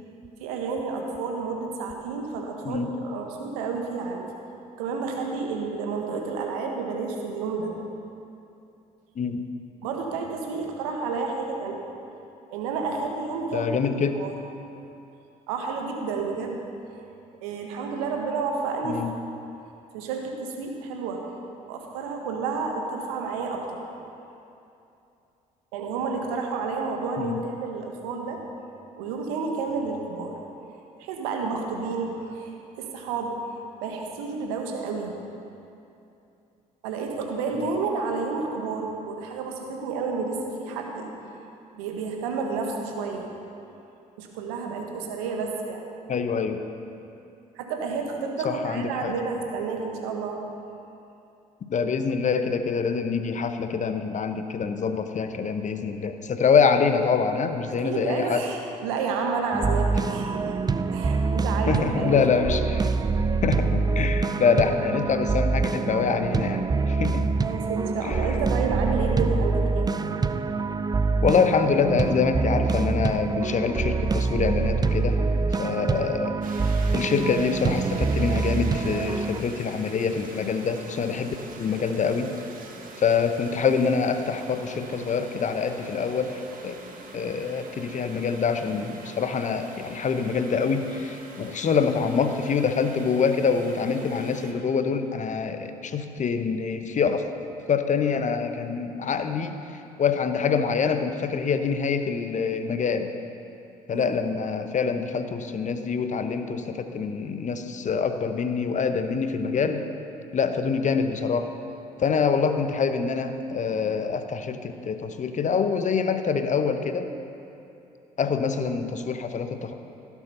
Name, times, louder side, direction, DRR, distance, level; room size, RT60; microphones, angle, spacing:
voice 1, 0.4-4.3 4.8-7.7 9.8-11.8 12.5-13.7 14.1-14.3 15.5-16.6 16.9-17.0 17.4-19.0 19.9-21.2 21.7-23.8 25.7-28.4 29.0-30.3 31.0-32.5 32.8-33.3 33.8-35.1 36.8-41.4 41.7-43.3 44.2-45.8 47.5-50.4 57.7-60.6 60.9-62.1 67.4-69.9 103.9-104.1, right 4 dB, 75° right, 2 dB, 1.4 m, -30 dB
voice 2, 13.5-14.2 18.8-19.1 27.2-27.4 46.1-46.6 48.4-49.1 51.7-58.4 61.7-62.9 63.4-67.3 68.0-68.2 71.2-75.2 75.6-76.4 76.9-82.3 83.0-86.8 87.1-97.2 97.7-103.1 103.9-109.8 110.3-111.5 112.0-117.1 118.2-119.7, left 5 dB, 40° left, 8 dB, 0.9 m, -25 dB
sound 1, 59.5-79.4, right 4 dB, 20° right, 0.5 m, -25 dB
sound 2, 76.4-94.5, right 3 dB, 45° right, 1.7 m, -44 dB
16.0 x 7.1 x 5.6 m, 2.7 s
hypercardioid pair, 50°, 19 cm